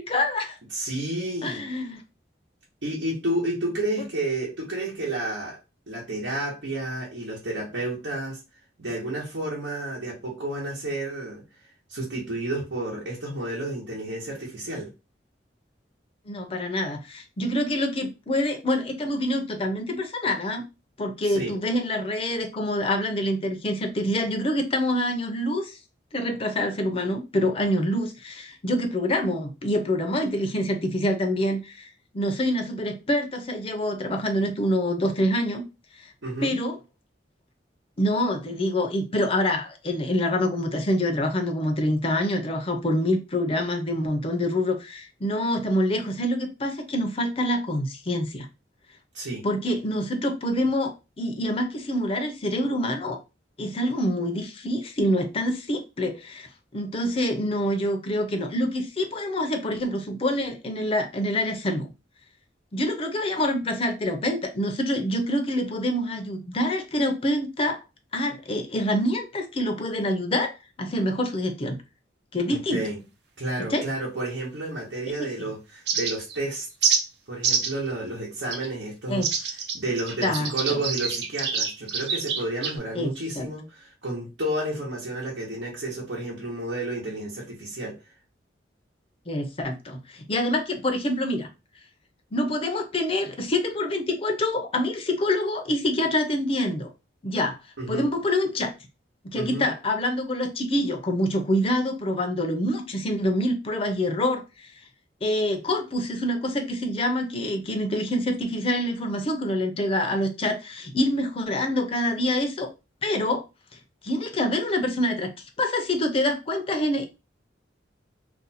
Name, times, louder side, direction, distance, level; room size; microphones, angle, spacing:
voice 1, 0.1-0.6 1.4-2.0 16.3-20.6 21.0-25.8 26.1-31.9 32.1-35.6 36.0-36.1 36.4-36.8 38.0-48.5 49.4-53.2 53.6-56.5 56.7-61.9 62.7-67.8 68.1-70.5 70.8-71.8 72.3-72.8 73.7-73.8 75.4-75.5 79.1-79.3 80.2-80.8 83.0-83.5 89.3-91.5 92.3-96.9 97.2-97.6 97.9-98.7 99.2-104.7 105.2-112.7 113.0-113.4 114.0-115.3 115.6-117.0, left 1 dB, 30° left, 0.5 m, -26 dB
voice 2, 0.7-1.6 2.8-5.6 5.9-8.4 8.8-11.4 11.9-14.9 21.2-21.5 36.2-36.5 49.1-49.5 72.5-73.0 73.4-76.7 77.3-79.3 79.7-88.0 97.8-98.1 99.3-99.7, right 1 dB, 80° right, 0.9 m, -31 dB
sound 1, 75.9-76.4 76.8-77.0 77.4-77.8 78.5-78.7 79.2-82.8, right 6 dB, 65° right, 0.6 m, -26 dB
2.6 x 2.2 x 4.0 m
head